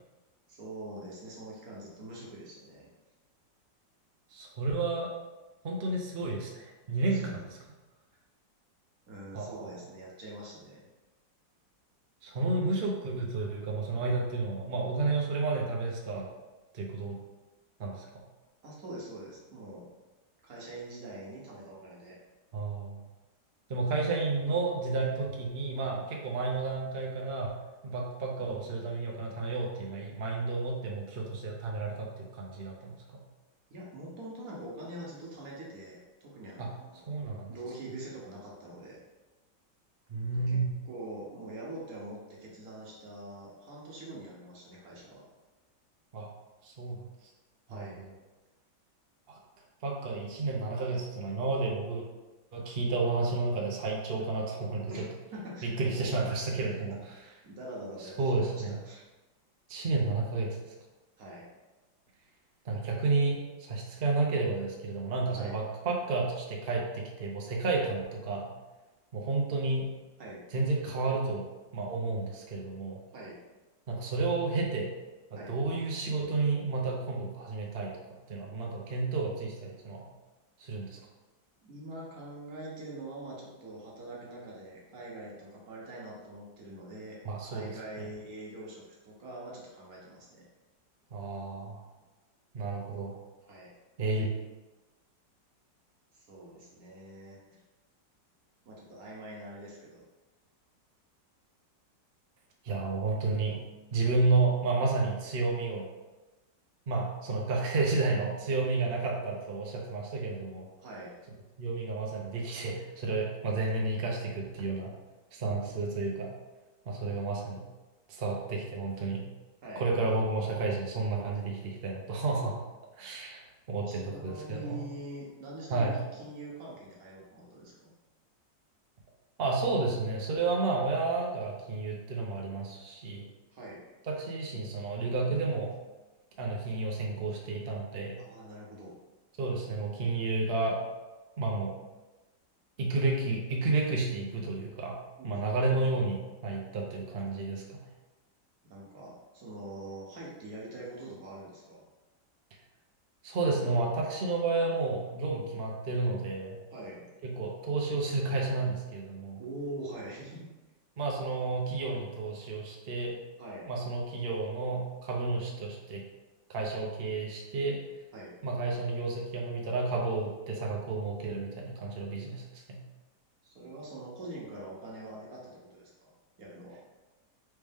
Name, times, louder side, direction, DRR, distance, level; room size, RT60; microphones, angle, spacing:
voice 1, 0.5-2.9 7.1-7.3 9.1-10.8 18.6-19.9 20.4-22.2 33.7-37.1 37.5-39.0 40.3-45.2 47.7-48.0 54.9-57.0 57.2-59.0 61.2-61.5 65.4-65.5 70.2-70.4 73.1-73.4 75.3-75.5 81.6-87.2 87.4-90.4 93.4-93.7 96.1-97.4 98.6-100.0 110.8-111.1 119.6-119.8 123.9-127.9 133.5-133.8 138.2-138.9 145.2-146.1 148.6-151.8 156.7-157.0 159.4-160.5 163.4-163.7 168.1-168.3 173.4-176.1 176.4-176.8, right 1 dB, 55° right, -4 dB, 1.3 m, -44 dB
voice 2, 4.3-5.1 5.6-7.2 9.3-9.7 12.2-16.3 16.7-17.2 17.8-18.1 22.5-23.0 23.7-27.5 27.8-33.2 36.6-36.7 37.1-37.5 40.1-40.8 46.1-46.3 46.6-47.0 47.7-47.9 49.3-49.4 49.8-52.1 52.5-54.9 55.6-57.3 58.2-58.8 59.7-60.7 62.6-68.5 69.1-69.9 70.5-71.5 71.7-73.0 73.9-74.9 75.5-77.9 78.3-80.1 80.6-81.0 87.2-87.6 88.0-88.1 91.1-91.8 92.5-93.2 94.0-94.3 102.6-103.6 103.9-105.9 106.9-110.7 111.6-114.9 115.3-116.3 116.9-117.6 118.1-119.2 119.8-122.6 123.0-124.8 125.7-126.0 129.4-133.3 134.1-135.7 136.4-138.2 139.4-140.8 141.4-141.8 142.8-145.0 145.2-147.8 153.2-156.6 157.2-159.4 161.0-163.2 163.7-166.0 166.5-167.8 168.4-172.8, right 3 dB, 75° right, -1 dB, 0.5 m, -31 dB
4.5 x 3.2 x 3.5 m, 1.2 s
omnidirectional pair, 2.0 m